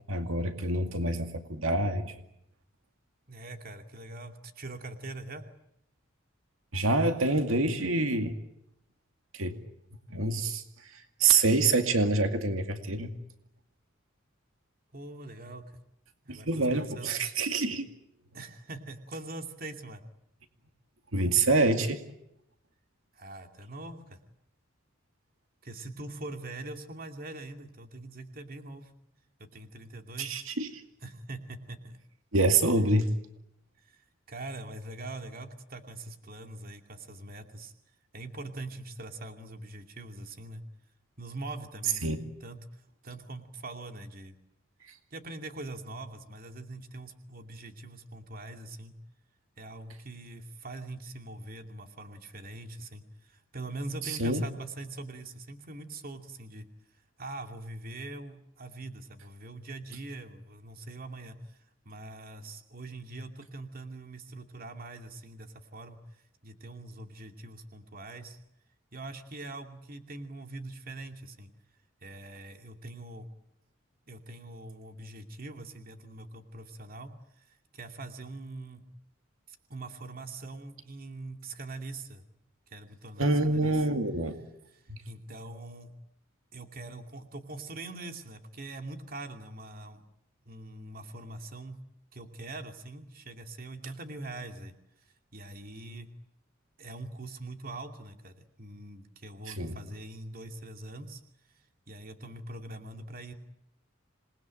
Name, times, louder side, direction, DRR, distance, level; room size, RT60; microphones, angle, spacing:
voice 1, 0.1-2.2 6.7-8.3 9.3-9.5 10.1-13.1 16.3-17.9 21.1-22.0 30.2-30.7 32.3-33.1 42.0-42.2 54.0-54.4 83.2-84.4 84.9-85.0 99.5-99.8, right 2 dB, 90° right, 6 dB, 2.3 m, -26 dB
voice 2, 3.3-5.5 14.9-15.8 16.2-17.4 18.3-20.0 23.1-24.2 25.6-28.9 29.4-30.4 31.0-32.0 33.8-37.7 38.1-40.6 41.2-42.1 42.4-44.3 45.1-48.9 49.6-56.7 56.9-68.4 68.9-71.5 72.0-73.3 74.1-77.1 77.4-78.8 79.5-82.2 82.7-83.8 84.7-85.9 86.5-90.0 90.5-91.8 92.1-96.1 96.8-101.2 101.5-103.3, right 2 dB, 45° right, 5 dB, 2.6 m, -43 dB
27.5 x 20.5 x 8.9 m, 0.80 s
head